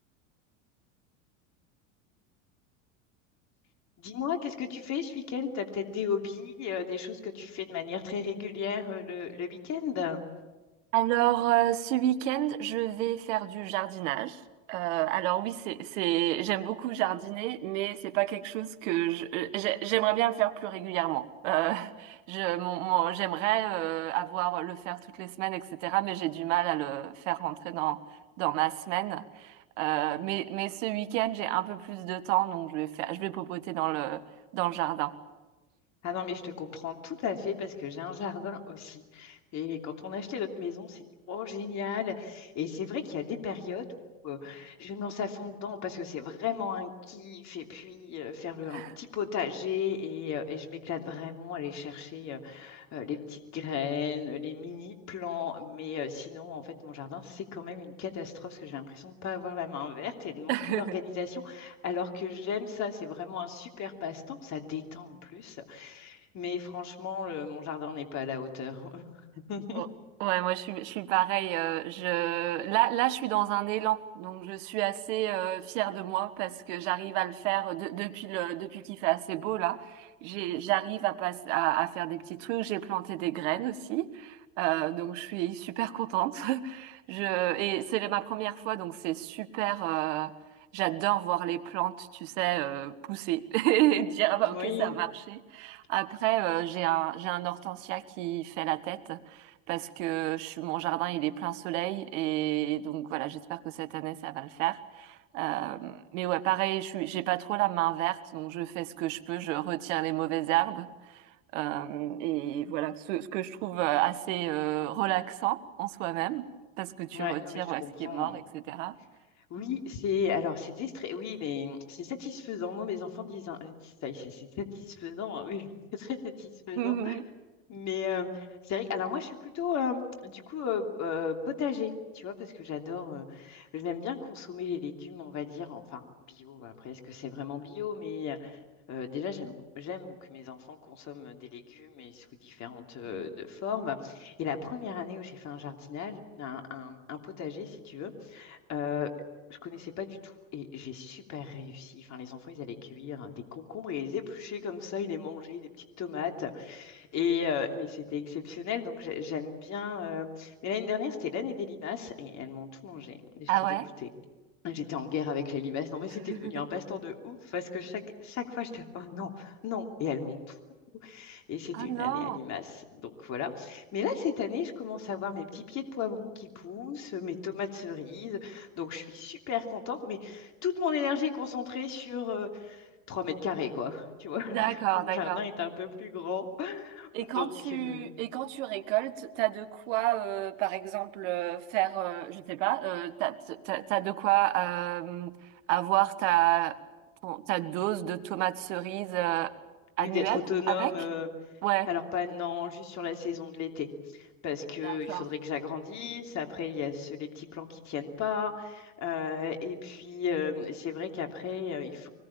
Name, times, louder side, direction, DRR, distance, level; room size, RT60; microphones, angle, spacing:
voice 1, 4.0-10.2 36.0-43.9 44.2-69.1 69.5-69.8 94.4-94.9 117.1-118.4 119.5-127.2 127.7-138.6 138.9-149.1 149.5-155.7 156.0-163.5 164.0-164.1 164.6-170.5 171.0-188.1 200.0-201.3 201.9-212.1, left 7 dB, 45° left, 4 dB, 3.1 m, -35 dB
voice 2, 10.9-14.4 14.7-28.0 28.4-34.2 34.5-35.1 48.7-48.9 60.5-60.9 69.7-69.9 70.2-90.3 90.7-110.9 111.1-111.2 111.5-116.5 116.8-119.0 126.8-127.3 143.1-143.3 163.5-163.9 166.3-166.7 171.7-172.4 184.5-185.4 187.1-195.3 195.7-196.8 197.2-199.5 200.0-200.4 200.7-200.9 201.6-201.9 204.8-205.3, right 15 dB, 70° right, 13 dB, 1.6 m, -30 dB
25.0 x 20.5 x 8.7 m, 1.2 s
supercardioid pair, 100°, 39 cm